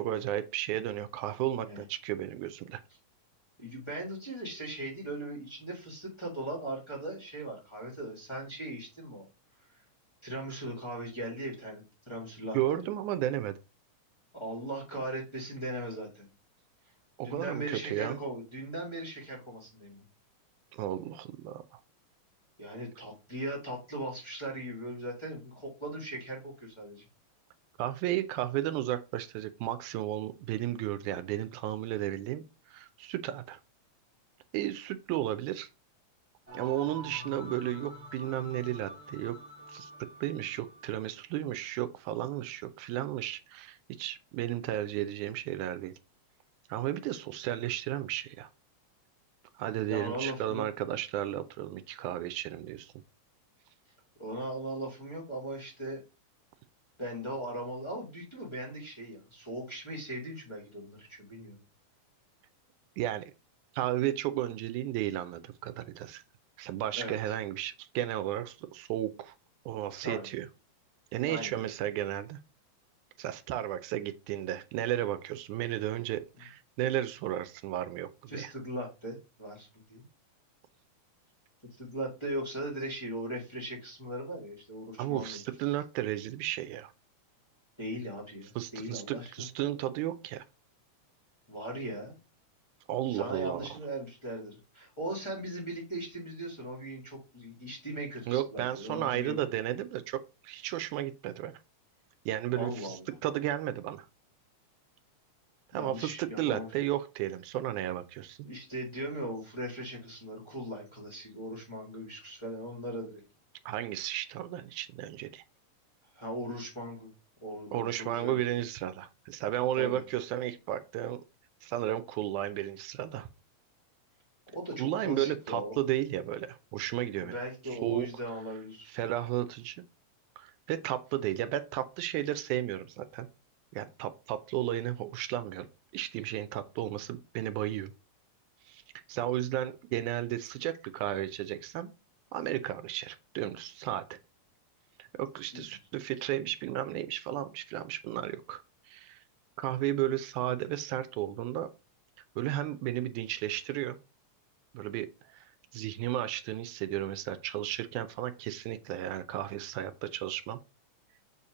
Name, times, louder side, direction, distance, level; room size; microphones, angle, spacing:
voice 1, 0.0-2.8 12.5-13.6 17.2-18.2 20.7-21.8 27.8-32.4 32.7-33.6 34.5-35.7 36.5-39.4 39.7-39.9 40.2-45.9 46.7-48.5 49.6-52.9 63.0-63.3 63.7-66.2 66.6-69.4 69.7-70.5 71.1-72.4 73.2-78.5 85.0-86.9 88.6-90.4 92.9-93.7 98.3-101.5 102.3-104.1 105.7-108.5 113.7-115.4 117.7-121.2 121.6-123.3 124.8-127.3 127.7-128.1 128.9-129.8 130.4-133.3 133.7-135.7 135.9-137.9 138.7-138.8 139.1-141.9 142.3-144.2 145.0-149.2 149.6-151.7 152.4-154.0 154.7-155.4 155.7-160.6, right 13 dB, 80° right, 1.9 m, -33 dB
voice 2, 3.6-9.2 10.2-12.8 14.3-16.3 17.2-20.0 22.6-27.0 49.9-50.7 54.2-56.0 57.0-61.6 66.9-67.3 70.0-70.3 71.3-71.5 78.3-80.0 81.8-85.4 87.8-89.5 91.5-92.2 93.1-99.4 102.5-103.0 105.7-106.7 108.4-113.2 116.1-117.1 117.4-118.4 119.8-120.0 124.5-125.7 127.2-128.9 145.5-145.6, right 1 dB, 35° left, 0.4 m, -39 dB
sound 1, 36.5-41.1, right 2 dB, 50° right, 0.8 m, -46 dB
6.9 x 2.8 x 4.8 m
omnidirectional pair, 3.6 m